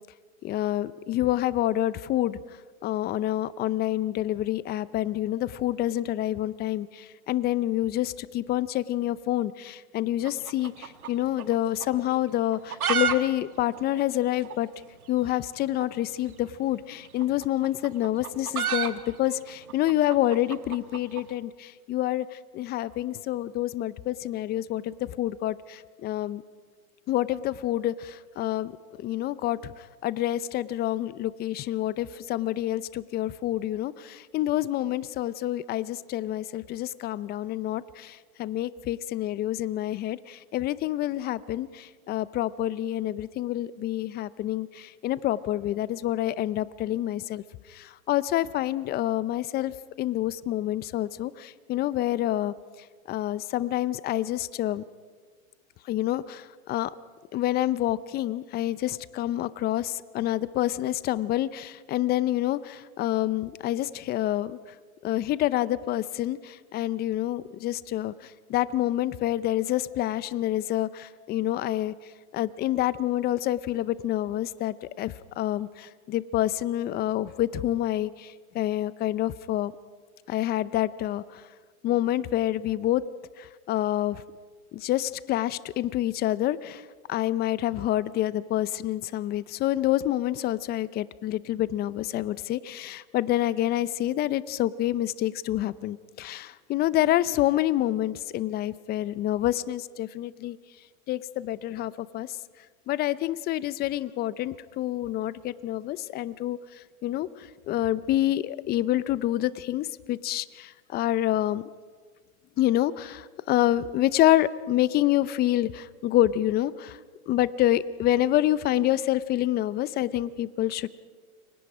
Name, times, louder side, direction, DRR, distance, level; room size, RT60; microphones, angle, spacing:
voice 1, 0.4-2.4 2.8-14.7 15.1-26.4 27.1-28.7 29.0-29.7 30.0-47.4 47.7-52.5 53.1-54.8 55.9-56.9 57.3-64.6 65.0-71.9 72.3-79.7 80.3-81.4 81.8-83.0 83.4-84.2 84.7-86.8 87.1-100.6 101.1-102.3 102.9-106.6 107.0-111.6 112.6-117.0 117.3-120.9, left 14 dB, 20° left, 17 dB, 0.7 m, -27 dB
sound 1, 10.2-11.6 11.8-11.9 12.4-13.2 13.4-13.5 13.8-13.9 14.4-14.6 15.7-15.9 17.0-21.3, right 8 dB, 90° right, 1.6 m, -30 dB
30.0 x 24.5 x 5.0 m, 1.5 s
hypercardioid pair, 120°, 43 cm